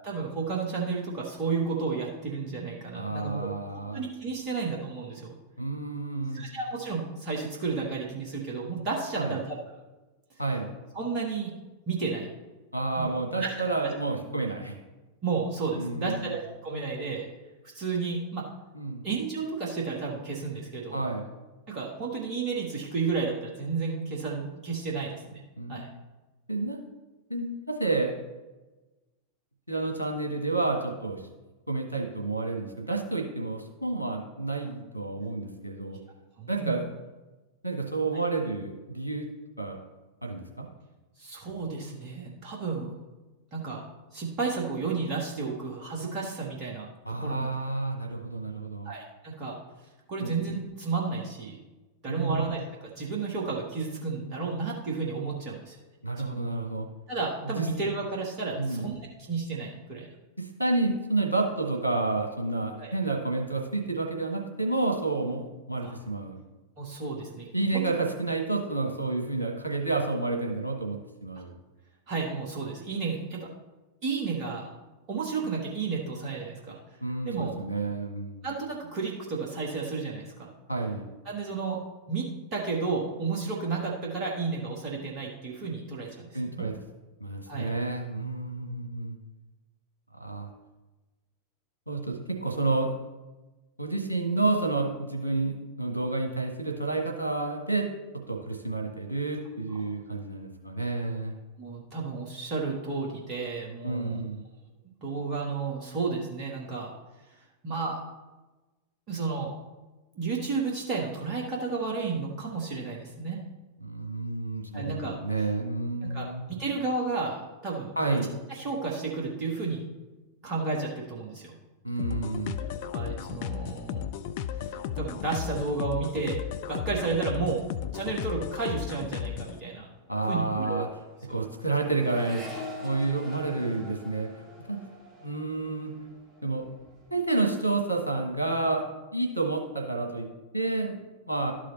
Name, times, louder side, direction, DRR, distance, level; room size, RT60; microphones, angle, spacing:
voice 1, 0.0-3.5 3.7-5.3 6.3-9.5 10.9-11.5 11.9-12.3 13.0-13.1 13.4-13.5 13.8-13.9 15.2-17.3 17.6-18.4 19.0-21.0 21.7-25.4 25.7-25.9 36.4-36.7 41.2-42.9 43.5-43.8 44.1-46.9 47.2-47.5 48.8-49.6 50.1-51.6 52.0-55.8 56.2-56.4 57.1-59.0 59.3-60.1 62.8-62.9 65.8-65.9 66.8-67.9 71.4-71.5 72.1-73.5 74.0-74.7 75.1-76.8 77.2-77.5 78.4-80.5 81.2-81.8 82.1-86.7 87.5-87.7 101.6-104.2 105.0-106.9 107.6-108.0 109.1-109.5 110.1-113.4 114.7-115.1 116.0-118.2 118.5-119.8 120.4-121.5 122.8-124.0 124.6-129.9 130.3-130.8 131.3-131.4, right 4 dB, 40° right, -2 dB, 1.5 m, -32 dB
voice 2, 2.9-4.0 5.6-6.5 9.2-9.3 10.4-10.7 12.7-14.7 15.7-16.3 18.7-19.0 20.9-21.2 25.6-25.9 26.5-26.8 27.3-28.1 29.7-31.2 31.7-36.0 36.5-36.8 37.6-39.3 39.6-39.8 40.2-40.7 47.0-48.9 50.2-50.3 52.1-52.5 56.0-56.9 57.4-57.7 58.6-58.9 60.4-66.4 67.5-71.5 77.0-78.5 80.7-81.0 86.3-86.7 87.2-89.1 90.1-90.5 91.9-92.9 93.8-97.9 98.1-101.3 103.8-104.4 113.8-116.5 118.0-118.3 121.8-122.6 130.1-130.9 131.2-132.4 132.8-134.3 134.7-134.8 135.2-135.9 136.4-136.6 137.1-138.8 139.1-140.3 140.5-140.9 141.3-141.5, right 3 dB, 85° right, 5 dB, 1.4 m, -30 dB
sound 1, 122.0-129.6, left 9 dB, 50° left, 0.4 m, -35 dB
Accelerating revving vroom, 129.7-137.3 137.6-138.2, left 1 dB, ahead, 2.3 m, -46 dB
12.0 x 4.9 x 4.1 m, 1.1 s
figure-of-eight pair, 90°, 0 cm